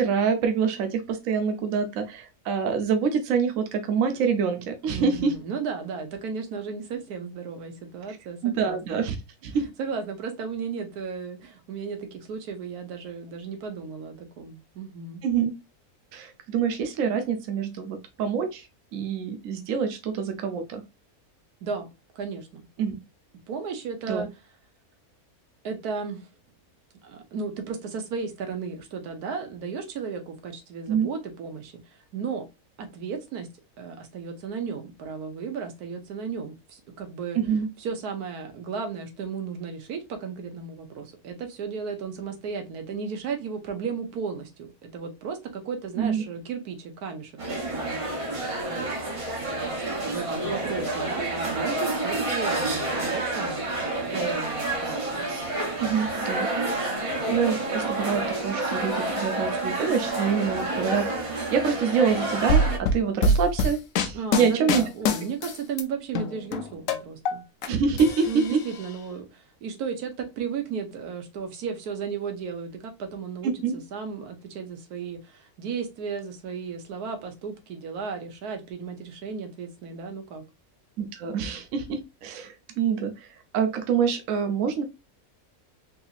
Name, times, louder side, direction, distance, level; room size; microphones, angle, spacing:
voice 1, 0.0-5.4 8.4-9.2 9.4-9.7 15.2-15.5 16.1-18.7 18.9-20.8 22.8-23.0 24.1-24.3 30.9-31.1 37.3-37.7 46.0-46.2 55.8-56.5 56.8-57.0 57.3-61.1 61.5-64.8 67.7-68.6 73.4-73.8 81.0-83.3 83.5-84.8, right 6 dB, 65° right, 1.0 m, -26 dB
voice 2, 4.9-9.0 9.8-15.2 21.6-22.6 23.5-24.3 25.6-26.2 27.0-32.5 32.8-33.5 33.8-37.4 37.8-44.7 44.9-53.6 54.0-55.3 64.1-67.4 68.3-73.5 73.9-80.4, right 5 dB, 85° right, 1.3 m, -34 dB
cafe ambience barcelona people, 47.4-62.8, right 2 dB, 30° right, 0.6 m, -29 dB
sound 1, 62.5-65.8 66.2-67.7 68.0-68.9, left 1 dB, 70° left, 0.9 m, -24 dB
4.1 x 2.8 x 2.4 m
omnidirectional pair, 1.6 m